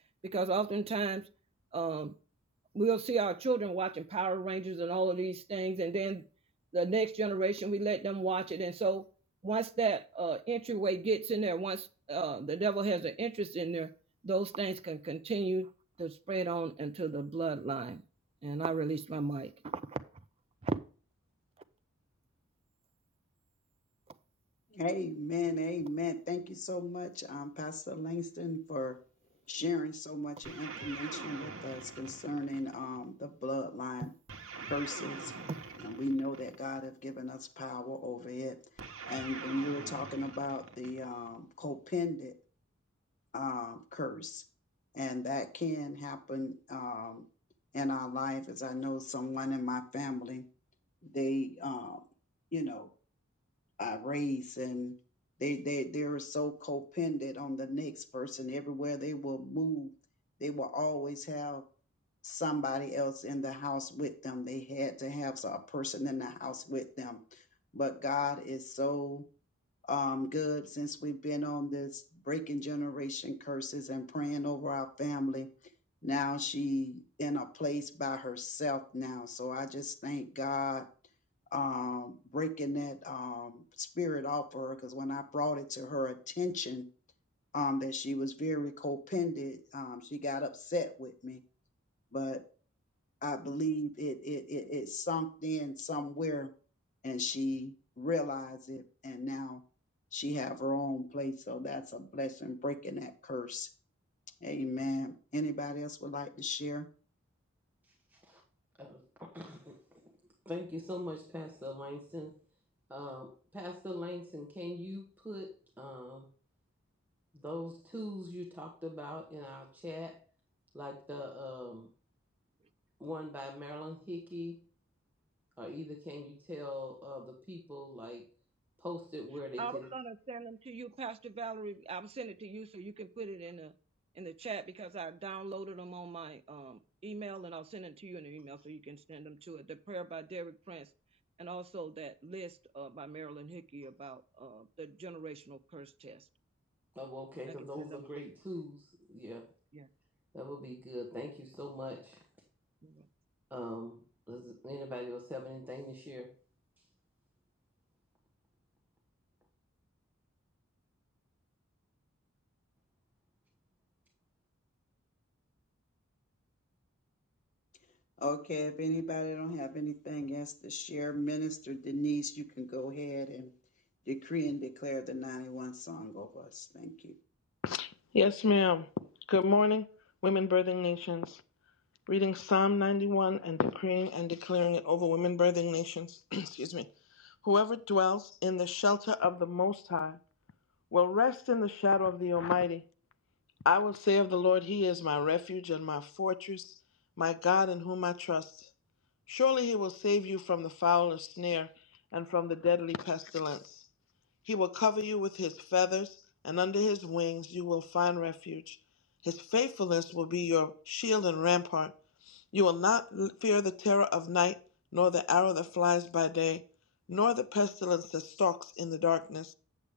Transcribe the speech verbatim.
because oftentimes um, we'll see our children watching Power Rangers and all of these things, and then the next generation we let them watch it. And so once that uh, entryway gets in there, once uh, the devil has an interest in there, those things can continue to spread on into the bloodline. And I release my mic. Amen. Amen. Thank you so much, um, Pastor Langston, for sharing so much information with us concerning um, the bloodline curses. And we know that God has given us power over it. And when you were talking about the um, codependent um, curse, and that can happen um, in our life, as I know someone in my family, they, um, you know, I raised, and they they they were so codependent on the next person. Everywhere they will move, they will always have somebody else in the house with them. They had to have a person in the house with them. But God is so um, good, since we've been on this breaking generation curses and praying over our family. Now she in a place by herself now. So I just thank God um, breaking that um, spirit off of her, because when I brought it to her attention um, that she was very codependent, um, she got upset with me. But I believe it, it, it, it sunk in somewhere, and she realized it, and now she have her own place. So that's a blessing, breaking that curse. Amen. Anybody else would like to share? Uh, thank you so much, Pastor Langston. Uh, Pastor Langston, can you put um, those tools you talked about in our chat, like the um, one by Marilyn Hickey, or either can you tell uh, the people, like, post it where they I was can... going to send them to you, Pastor Valerie. I'll send it to you so you can put it in the in the chat, because I downloaded them on my um, email, and I'll send it to you in the email so you can send them to it. The prayer by Derek Prince, and also that list uh, by Marilyn Hickey about uh, the generational curse test. Oh, okay, because those are great tools. Yeah. Yeah. That would be good. Thank you so much. Mm-hmm. Um, does anybody else have anything to share? Okay, if anybody don't have anything else to share, Minister Denise, you can go ahead and decree and declare the ninety-one song over us. Thank you. Yes, ma'am. Good morning, Women Birthing Nations. Reading Psalm ninety-one and decreeing and declaring it over Women Birthing Nations. Excuse me. Whoever dwells in the shelter of the Most High will rest in the shadow of the Almighty. I will say of the Lord, He is my refuge and my fortress, my God in whom I trust. Surely He will save you from the foulest snare and from the deadly pestilence. He will cover you with His feathers, and under His wings you will find refuge. His faithfulness will be your shield and rampart. You will not fear the terror of night, nor the arrow that flies by day, nor the pestilence that stalks in the darkness,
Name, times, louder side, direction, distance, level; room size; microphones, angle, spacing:
voice 1, 0.2-1.2 1.7-2.1 2.7-6.2 6.7-9.0 9.4-13.9 14.2-15.7 16.0-18.0 18.4-19.5 19.9-20.0 20.6-20.8 35.5-35.6 129.6-133.7 134.2-140.9 141.4-146.2 147.8-148.0 149.7-149.8, right 4 dB, 30° right, 0.4 m, -35 dB
voice 2, 24.7-29.0 29.5-34.1 34.7-35.3 35.8-38.6 39.1-42.3 43.3-44.4 44.9-47.2 47.7-50.4 51.0-52.0 52.5-52.9 53.8-54.9 55.4-59.9 60.4-61.6 62.2-67.2 67.7-69.2 69.9-75.5 76.0-80.8 81.5-86.9 87.5-91.4 92.1-92.4 93.2-96.5 97.0-99.6 100.1-103.7 104.4-106.9 168.2-173.5 174.1-177.1, left 1 dB, 40° left, 0.9 m, -36 dB
sound 1, 30.4-33.0 34.3-36.9 38.8-41.4, right 4 dB, 75° right, 1.0 m, -44 dB
voice 3, 108.8-110.1 110.4-112.4 112.9-116.3 117.3-120.2 120.7-121.9 123.0-124.6 125.6-128.3 128.8-129.9 134.4-134.5 146.9-149.5 150.3-152.2 153.5-156.3, left 1 dB, 10° right, 1.1 m, -43 dB
voice 4, 177.6-178.9 179.3-179.9 180.2-181.4 182.1-186.9 187.4-190.2 190.9-192.8 193.7-196.7 197.2-198.5 199.3-201.7 202.1-203.6 204.5-206.1 206.4-208.8 209.2-211.9 212.5-214.6 214.9-216.6 217.1-219.5, left 5 dB, 70° left, 0.5 m, -29 dB
8.1 x 7.1 x 3.4 m
head